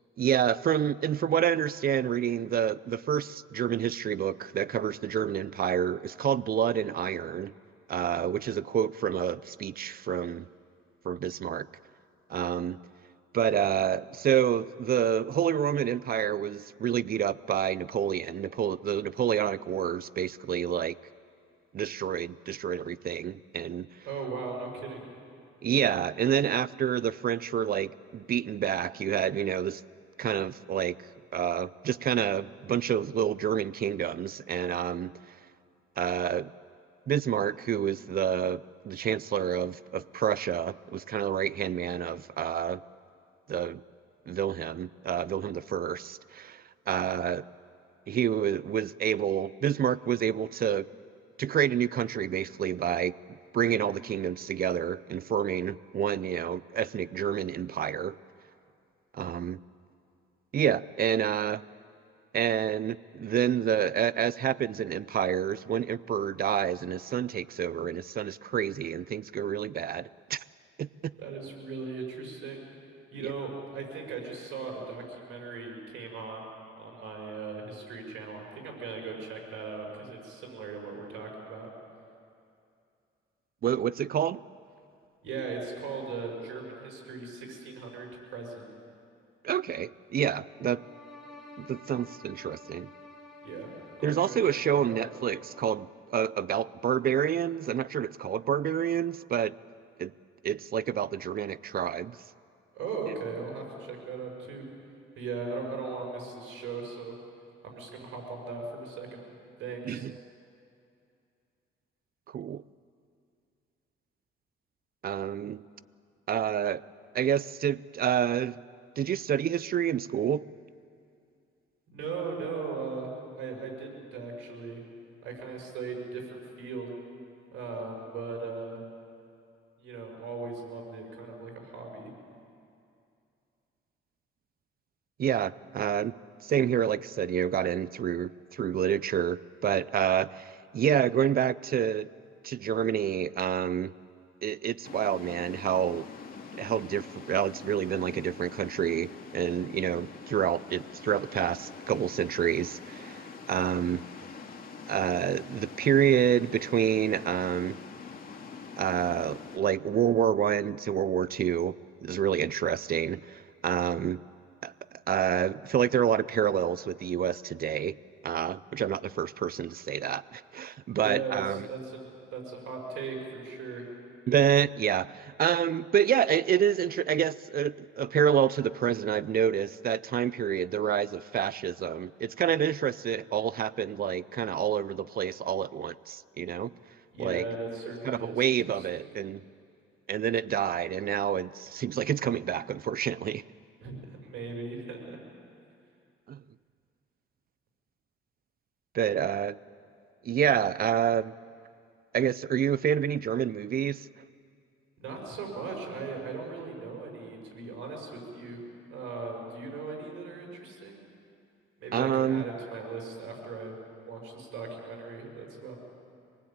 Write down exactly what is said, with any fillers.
Yeah, from and from what I understand, reading the the first German history book that covers the German Empire is called Blood and Iron, uh, which is a quote from a speech from from Bismarck. Um, but uh, so the Holy Roman Empire was really beat up by Napoleon. Napole the Napoleonic Wars basically like destroyed destroyed everything, and Oh wow, no kidding. yeah, and then after the French were like beaten back, you had, you know, this kind of like uh just kind of bunch of little German kingdoms, and um uh Bismarck, who was the the Chancellor of of Prussia, was kind of the right-hand man of uh the Wilhelm, uh Wilhelm the First. Uh he wa- was able Bismarck was able to to create a new country basically by bringing all the kingdoms together and forming one, you know, ethnic German empire. Um, yeah, and uh, and then the a- as happens in empires, one emperor dies and his son takes over, and his son is crazy, and things go really bad. That is really interesting. You Yeah. know, I think I just saw a documentary came on on my uh, History channel. I think I'm gonna go check that out because it's similar to what we're talking about. What, what's it called? Yeah, it's called uh, German History sixteen hundred to Present. Okay, yeah, that that sounds interesting. Yeah, I'll There's try also a show checking on that out. Netflix called uh, about barbarians. I'm not sure if it's called Barbarians, but it it's like about the Germanic tribes. Oh, Yeah. okay, I'll have to check that out too. But yeah, I don't I don't want to miss this show, so I'm just gonna hop on that for a second. Thanks. Cool. Um, uh, I guess did uh, did you study history in school? No, no, uh, I I didn't actually. I kind of studied a different field, um, but uh, you know, always loved it, kind of like a hobby. Yeah, uh, same here. Like I said, you know, got in through through literature, but uh, yeah, going back to to Germany, um, it, it's wild, man. How how different? How it's really been like a different country, and you know, throughout it's throughout the past couple centuries. Um, uh, the period between um, uh, like World War One to World War Two is really interesting. Um, uh, I feel like there are a lot of parallels with the U S today, uh, which I'm not the first person to say that. But Yes, um, that's an that's a hot take for sure. but yeah, um, but yeah, it, it is inter I guess a, a parallel to the present. I've noticed that time period, the rise of fascism. It's kind of interesting. It all happened like kind of all over the place all at once, you know? Like Yeah, it there's kind of certainly a is wave of it, interesting. and and then it died, and now it seems like it's coming back, unfortunately. Maybe. But uh, yeah, uh, I guess, are you a fan of any German movies? Not so much. I I don't really know any, to be honest with you. Um, do you know any that are interesting? Maybe I can add Um, it to my list after I watch this documentary that's about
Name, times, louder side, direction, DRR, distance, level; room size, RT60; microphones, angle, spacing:
voice 1, 0.2-7.5 7.9-10.5 11.0-11.7 12.3-12.8 13.3-21.0 21.7-23.9 25.6-29.8 30.2-35.1 36.0-36.5 37.1-42.8 43.5-43.8 44.3-47.4 48.1-50.9 51.4-53.1 53.5-58.2 59.1-59.6 60.5-61.6 62.3-70.4 70.8-71.1 73.2-73.3 83.6-84.4 89.4-90.8 91.6-92.9 94.0-99.5 100.0-100.1 100.4-102.2 109.8-110.1 112.3-112.6 115.0-115.6 116.3-116.8 117.1-118.6 119.0-120.5 135.2-136.1 136.4-142.1 142.4-143.9 144.4-146.0 146.6-154.0 154.9-157.8 158.8-161.7 162.0-164.2 164.6-164.7 165.1-168.0 168.2-171.6 174.3-186.7 187.2-187.4 188.0-189.4 190.1-193.4 196.3-196.4 198.9-199.6 200.2-201.3 202.1-204.1 211.9-212.4, right 9 dB, 50° right, 20 dB, 0.5 m, -28 dB
voice 2, 24.0-25.0 71.2-72.6 73.1-76.4 76.8-81.7 85.2-88.7 93.4-95.1 102.7-104.7 105.2-107.1 107.6-109.3 109.6-110.1 121.9-124.8 125.2-126.9 127.5-128.8 129.8-132.1 171.0-173.8 187.1-189.1 193.8-195.2 205.0-208.6 208.9-211.0 211.8-213.7 214.1-215.8, right 4 dB, 90° right, 1 dB, 5.9 m, -38 dB
sound 1, 90.5-95.9, left 1 dB, ahead, 7.2 m, -50 dB
Ano Nuevo Pacific Coast Waves, 144.8-159.6, left 5 dB, 45° left, 2.6 m, -45 dB
26.0 x 19.5 x 8.7 m, 2.5 s
cardioid pair, 90°, 20 cm